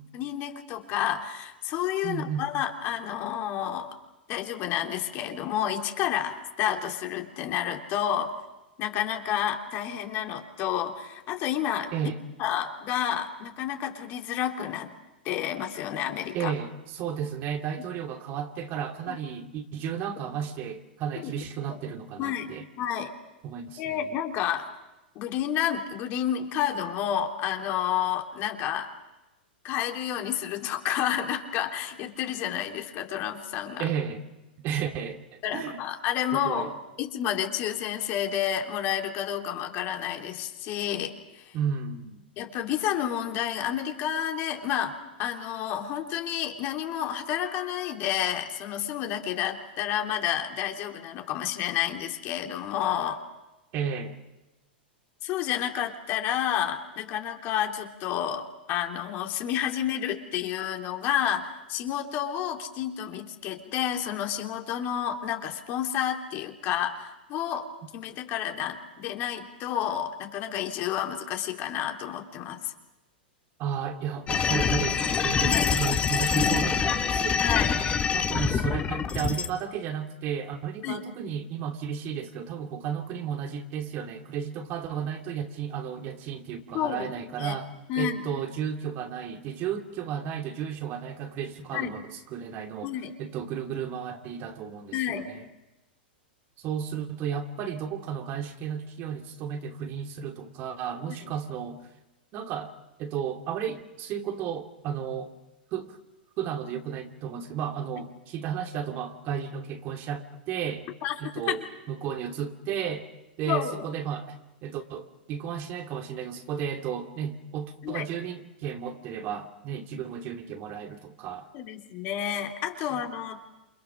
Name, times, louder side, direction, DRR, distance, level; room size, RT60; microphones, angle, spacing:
voice 1, 0.1-3.9 4.3-8.3 8.8-12.1 12.4-14.9 15.2-16.5 19.1-19.2 21.7-21.8 22.2-22.5 22.8-23.1 23.8-24.7 25.1-28.9 29.6-33.9 35.4-36.7 37.0-41.4 42.4-44.9 45.2-53.2 55.2-67.7 67.9-72.7 75.4-75.6 77.4-77.7 80.8-81.0 86.7-87.1 87.4-87.6 87.9-88.2 91.7-91.9 92.8-93.1 94.9-95.3 111.0-111.1 111.5-111.6 113.5-113.8 117.8-118.1 121.5-123.4, left 10 dB, 40° left, 3 dB, 3.1 m, -30 dB
voice 2, 2.0-2.4 11.9-12.2 16.3-22.6 23.4-24.0 33.8-34.2 34.6-35.8 36.3-36.7 41.5-42.2 53.7-54.1 73.6-77.4 78.1-87.7 88.0-95.5 96.6-101.9 102.3-102.7 103.0-105.3 105.7-106.0 106.4-110.9 111.2-113.1 113.4-121.5 122.9-123.0, right 8 dB, 40° right, 4 dB, 2.8 m, -33 dB
sound 1, 74.3-79.5, left 6 dB, 20° left, 1.7 m, -25 dB
28.0 x 28.0 x 6.3 m, 1.0 s
hypercardioid pair, 110°, 5 cm